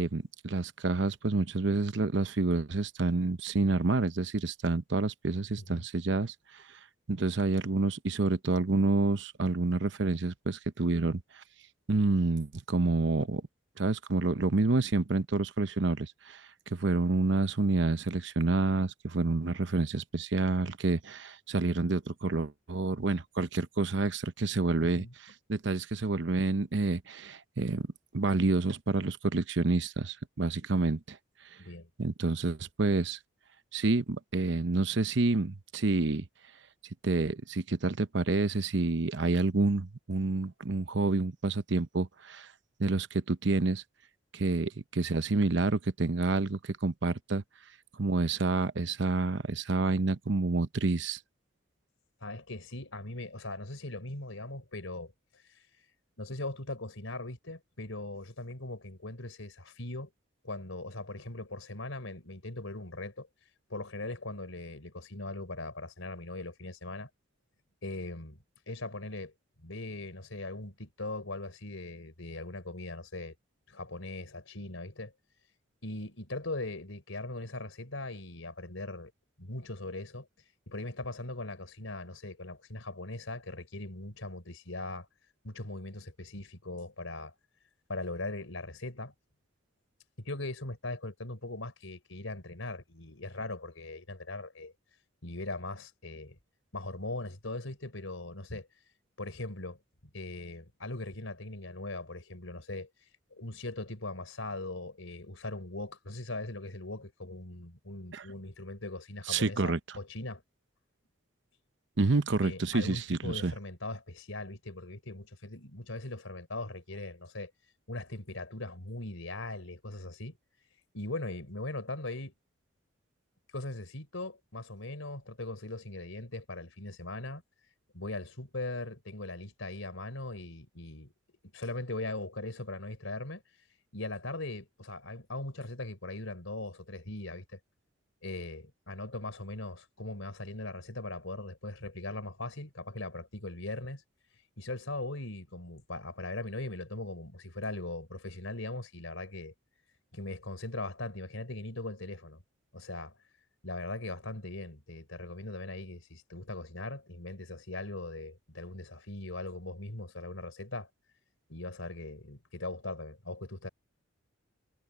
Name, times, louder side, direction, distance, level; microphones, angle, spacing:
voice 1, 0.0-6.3 7.1-11.2 11.9-13.4 13.8-16.4 16.7-25.0 25.5-27.9 28.1-31.2 32.0-33.2 33.7-36.2 37.0-42.5 42.8-43.8 44.3-47.4 48.0-51.2 108.1-108.2 109.3-109.8 112.0-113.5, right 3 dB, 60° right, 0.8 m, -28 dB
voice 2, 24.8-25.1 31.6-31.9 52.2-55.7 56.2-60.1 60.4-63.3 63.7-67.1 67.8-68.4 68.7-69.3 69.6-73.4 73.7-75.1 75.8-79.1 79.4-80.3 80.7-85.1 85.4-87.3 87.9-89.1 90.2-94.7 95.2-96.4 96.7-98.7 99.2-99.8 100.1-110.4 112.4-117.5 117.9-120.4 120.9-122.3 123.5-127.4 127.9-131.1 131.5-133.4 133.9-137.6 138.2-144.0 144.6-149.5 150.1-152.4 152.7-153.2 153.6-160.9 161.5-163.7, left 2 dB, 90° left, 4.0 m, -40 dB
head